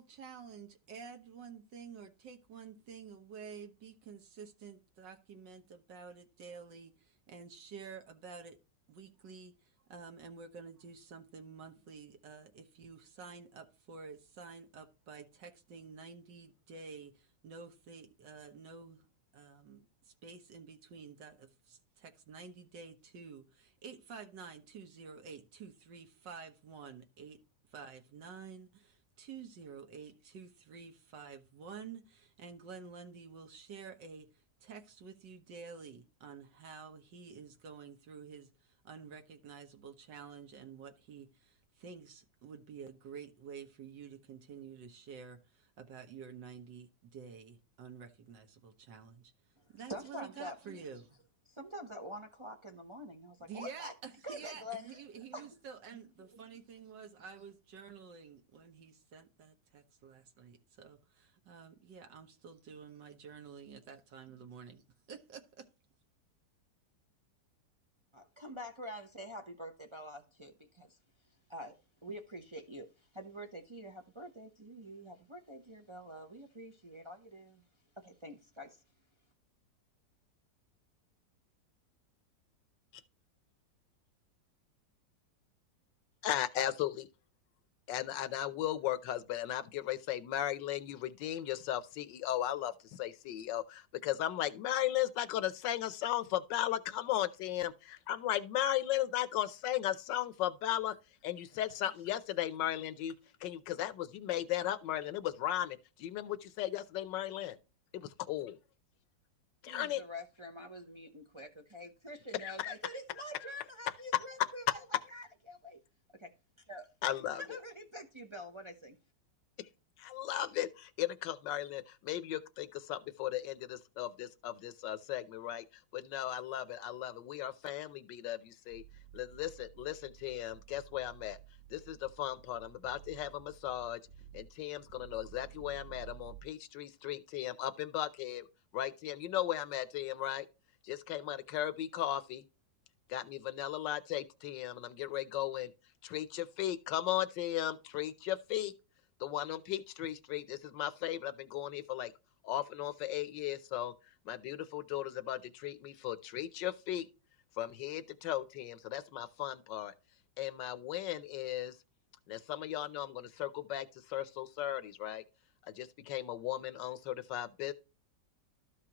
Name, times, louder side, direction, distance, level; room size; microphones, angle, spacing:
voice 1, 0.0-8.6 8.9-19.1 19.3-27.4 27.7-34.3 34.6-49.3 49.7-51.1 53.4-64.8 65.1-65.7, right 6 dB, 70° right, 1.8 m, -50 dB
voice 2, 49.9-50.6 51.5-53.9 54.2-55.0 55.3-55.5 56.3-56.4 68.1-71.0 71.5-71.7 72.0-77.6 78.0-78.8 101.8-101.9 109.7-114.8 115.1-115.8 116.2-116.3 116.7-116.9 117.4-119.0, equal, 35° right, 0.5 m, -46 dB
voice 3, 86.2-87.1 87.9-100.9 101.2-103.1 103.4-107.6 107.9-108.6 109.6-110.0 112.6-112.7 117.0-117.6 120.0-125.6 125.9-128.8 129.1-131.4 131.7-134.0 134.3-138.5 138.7-140.5 140.8-142.4 143.1-145.7 146.0-148.7 149.2-152.1 152.4-153.9 154.2-157.1 157.6-159.9 160.4-161.8 162.3-165.2 165.7-167.7, left 12 dB, 75° left, 1.4 m, -36 dB
sound 1, 128.7-136.5, right 11 dB, 50° right, 1.9 m, -54 dB
13.0 x 4.9 x 2.9 m
omnidirectional pair, 2.0 m